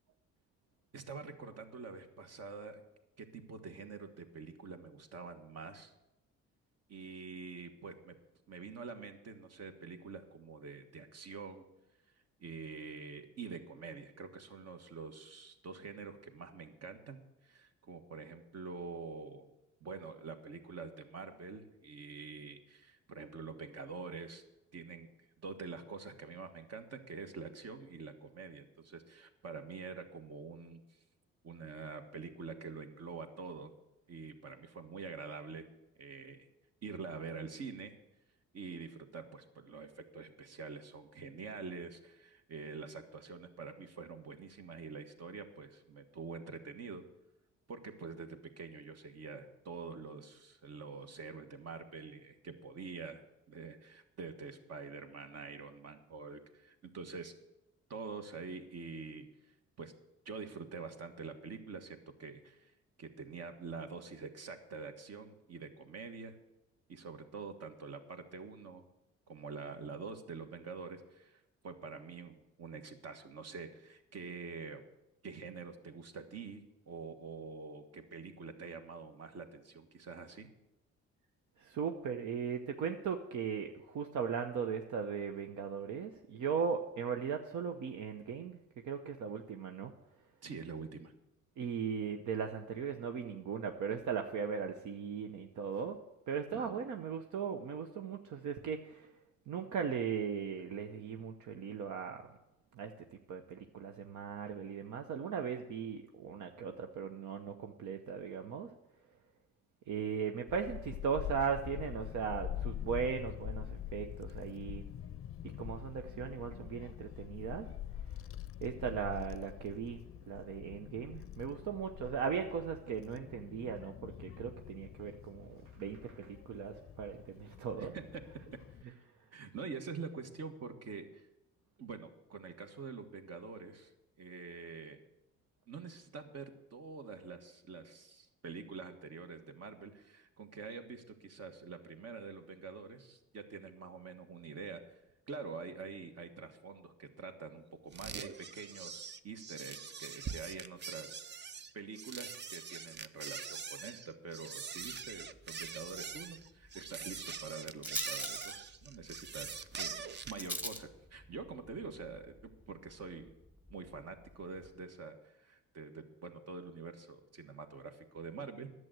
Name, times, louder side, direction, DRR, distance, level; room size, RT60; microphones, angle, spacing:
voice 1, 0.9-2.8 3.2-5.9 6.9-8.1 8.5-11.6 12.4-19.5 19.8-24.4 24.7-25.1 25.4-31.0 31.4-33.7 34.1-35.6 36.0-36.5 36.8-37.9 38.5-47.0 47.7-57.3 57.9-59.3 59.8-59.9 60.2-62.7 63.0-66.3 66.9-68.8 69.3-74.8 75.2-80.5 90.4-91.1 96.5-96.8 127.8-128.2 128.7-129.0 129.3-131.3 131.8-133.9 134.2-135.0 135.7-145.0 145.3-151.4 151.7-162.3 162.7-163.3 163.7-168.7, right 4 dB, 55° right, 7 dB, 1.5 m, -46 dB
voice 2, 81.6-89.9 91.6-96.0 96.3-99.0 99.5-102.2 102.8-102.9 103.3-108.7 109.9-114.8 115.6-117.7 118.6-120.0 120.3-127.9, right 6 dB, 75° right, 5 dB, 0.9 m, -38 dB
Child speech kid speaking / Wind, 110.5-128.8, left 11 dB, 50° left, 0.5 m, -45 dB
sound 1, 147.9-160.4, right 6 dB, 35° right, 0.6 m, -43 dB
Rattle, 154.8-164.7, equal, 5° right, 1.0 m, -47 dB
11.0 x 7.8 x 7.7 m, 0.95 s
cardioid pair, 90°, 30 cm